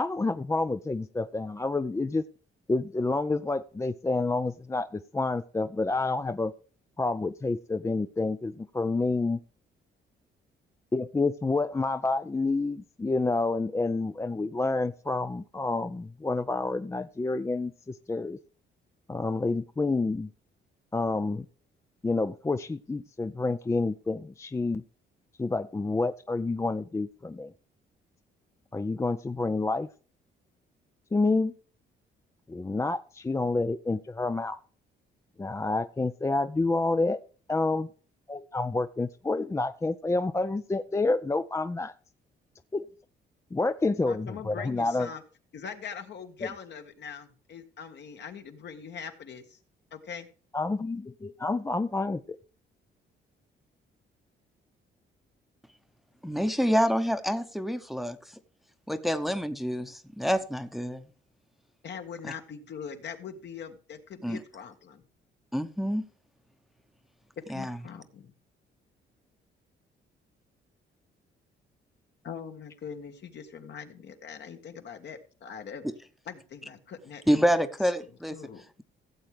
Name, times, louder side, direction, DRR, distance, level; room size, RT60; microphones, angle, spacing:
voice 1, 0.0-2.2 2.7-6.5 7.0-9.4 10.9-18.4 19.1-20.3 20.9-21.5 22.0-24.8 25.4-27.5 28.7-29.9 31.1-31.5 32.5-34.6 35.4-37.2 37.5-37.9 38.3-41.9 42.7-42.8 43.5-45.1 46.4-46.5 50.5-52.2, left 3 dB, 15° left, 11 dB, 0.4 m, -28 dB
voice 2, 44.0-45.2 45.5-49.6 49.9-50.3 61.8-65.0 67.4-68.3 72.2-75.8 76.3-77.2 78.3-78.6, left 7 dB, 60° left, 6 dB, 1.6 m, -42 dB
voice 3, 56.2-58.2 58.9-61.0 62.2-62.3 64.2-64.4 65.5-66.1 67.5-67.8 77.3-78.4, equal, ahead, 10 dB, 0.9 m, -27 dB
16.0 x 7.6 x 3.4 m, 0.39 s
cardioid pair, 90°, 20 cm